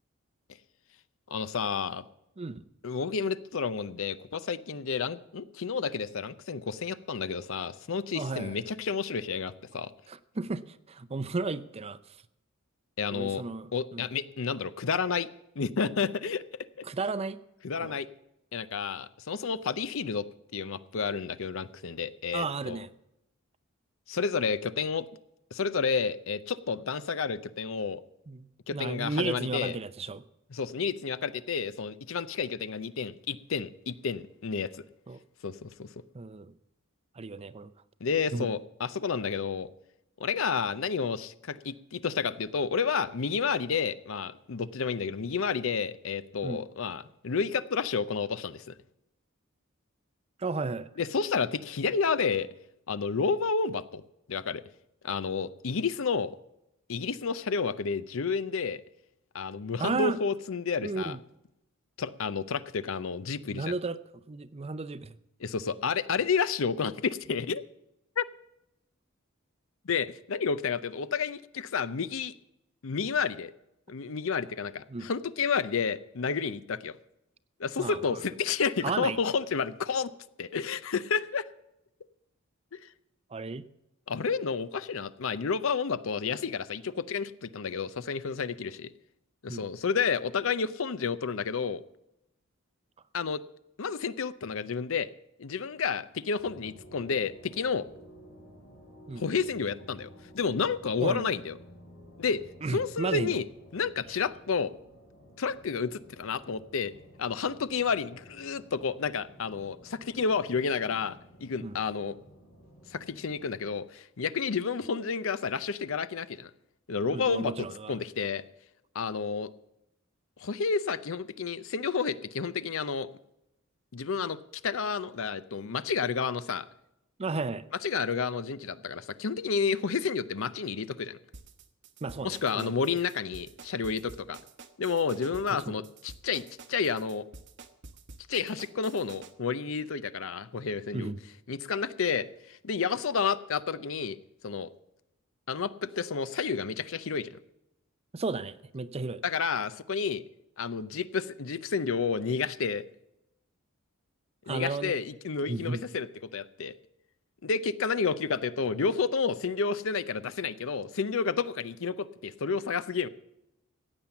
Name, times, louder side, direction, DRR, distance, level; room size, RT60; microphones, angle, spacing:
voice 1, 1.3-2.0 2.8-9.9 13.0-13.4 13.7-15.3 15.6-16.4 16.8-16.9 17.6-18.1 18.5-20.3 20.5-22.8 24.1-25.1 25.5-28.0 28.7-29.8 30.5-34.7 35.4-35.9 38.0-39.7 40.2-48.7 51.0-52.5 52.9-54.0 54.3-54.6 55.0-56.4 56.9-58.8 59.3-61.2 62.0-63.7 65.4-67.6 68.2-68.3 69.8-72.3 72.8-73.5 73.9-77.0 77.6-80.1 80.4-81.5 82.7-82.9 84.1-88.9 89.4-91.8 93.1-93.4 93.8-95.1 95.4-97.8 99.2-100.1 100.3-101.6 102.2-102.4 102.7-103.4 103.7-104.7 105.4-106.9 107.2-112.2 112.9-116.5 116.9-117.5 117.9-118.4 118.9-119.5 120.4-123.1 123.9-124.4 124.6-126.7 127.8-131.2 132.2-134.4 134.8-136.4 136.7-137.2 138.3-141.1 141.5-144.2 144.4-144.7 145.5-147.3 149.2-150.2 150.6-152.8 154.5-156.7 157.4-163.1, left 5 dB, 70° left, 16 dB, 0.6 m, -30 dB
voice 2, 8.1-8.5 10.1-12.0 13.1-14.1 16.9-17.4 17.8-18.0 22.3-22.9 28.3-30.2 35.1-35.2 36.1-36.5 37.2-37.7 38.3-38.5 46.4-46.6 50.4-50.9 59.8-60.2 60.8-61.2 63.5-64.0 64.3-65.1 74.9-75.1 77.8-78.2 78.8-79.2 83.3-83.7 89.5-89.7 99.1-99.2 101.0-101.3 102.6-103.4 111.6-111.8 117.1-118.0 127.2-127.6 132.0-132.7 135.5-135.8 140.9-141.2 148.1-149.2 154.5-155.0 155.5-155.8, right 3 dB, 30° right, 16 dB, 0.5 m, -34 dB
sound 1, 96.4-113.8, equal, 85° left, 3.9 m, -53 dB
sound 2, 131.3-139.3, right 4 dB, 60° right, 1.0 m, -49 dB
15.5 x 8.8 x 7.1 m, 0.87 s
head